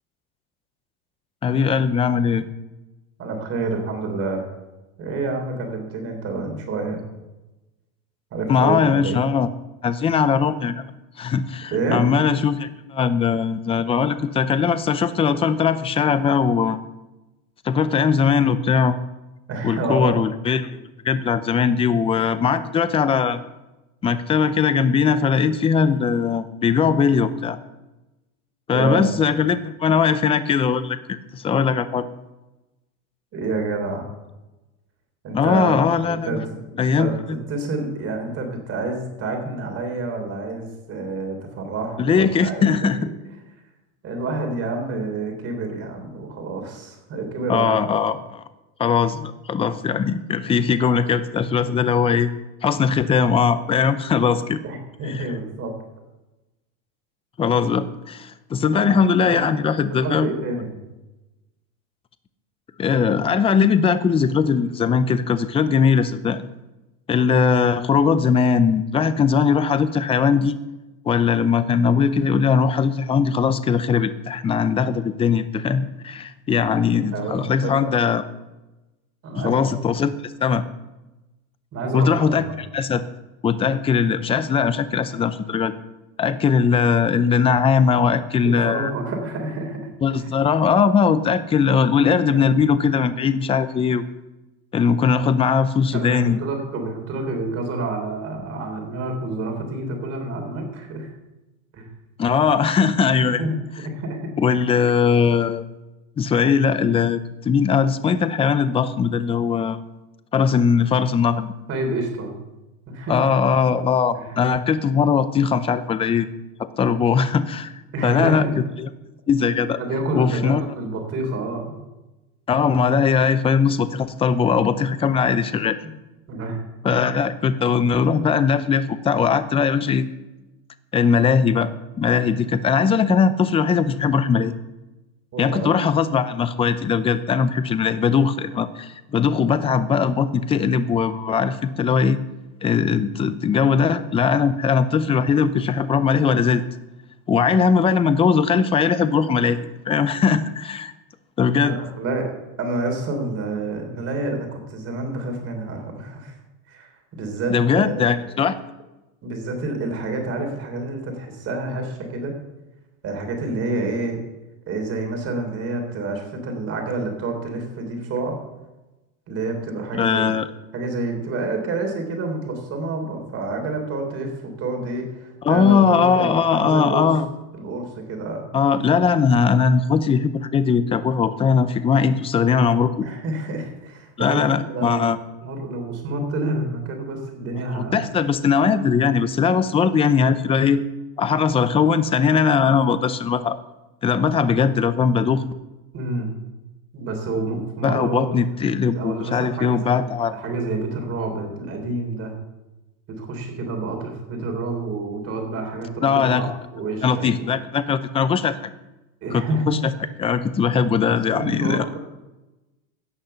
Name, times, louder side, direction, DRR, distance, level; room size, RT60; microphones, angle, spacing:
voice 1, 1.4-2.5 8.5-9.5 9.8-10.9 11.2-16.8 17.6-19.0 19.6-23.4 24.0-27.6 28.7-32.1 35.3-36.4 36.8-37.4 42.0-43.1 47.5-48.4 48.8-52.3 52.6-54.6 55.2-55.3 57.4-60.3 62.8-66.5 67.1-70.6 71.1-78.2 79.4-80.1 80.4-80.6 81.9-82.5 82.7-83.0 83.4-85.7 86.2-88.9 90.0-94.1 94.7-96.4 102.2-103.4 104.4-105.7 106.2-109.8 110.3-111.5 113.1-116.3 116.8-118.5 118.8-118.9 119.3-119.8 120.1-120.6 122.5-125.8 126.8-130.1 130.9-131.7 132.0-134.5 135.4-142.2 142.6-146.6 147.3-150.9 151.4-151.8 157.5-158.6 169.9-170.5 175.4-177.3 178.5-183.1 184.2-185.2 187.7-190.8 191.2-193.6 194.0-195.4 197.8-200.3 206.0-206.5 207.0-208.6 209.3-209.9 210.2-211.8, left 6 dB, 15° left, 13 dB, 0.5 m, -20 dB
voice 2, 3.2-4.5 5.0-7.0 8.3-9.2 11.7-12.0 19.5-20.2 28.7-29.1 33.3-34.1 35.2-35.8 36.1-42.9 44.0-48.1 54.6-55.7 58.6-59.0 59.3-59.5 60.0-60.7 77.1-77.9 79.2-79.7 81.7-82.5 88.4-89.9 90.2-90.3 92.3-92.5 95.9-101.1 101.7-101.9 103.2-103.6 103.8-104.3 111.7-112.4 112.9-113.3 114.1-114.5 117.9-118.5 119.8-121.8 125.8-125.9 126.3-126.6 126.9-127.0 135.3-135.7 151.6-152.3 152.6-156.3 156.7-158.1 159.2-162.4 163.0-164.2 164.7-168.4 169.3-170.4 170.7-177.1 177.5-178.5 183.0-185.1 185.4-188.1 195.9-196.3 196.9-198.4 198.9-202.3 203.1-206.5 206.7-207.6 209.2-209.8 211.1-212.0, right 2 dB, 35° right, 4 dB, 3.5 m, -28 dB
16.5 x 6.5 x 5.7 m, 1.0 s
supercardioid pair, 130°, 42 cm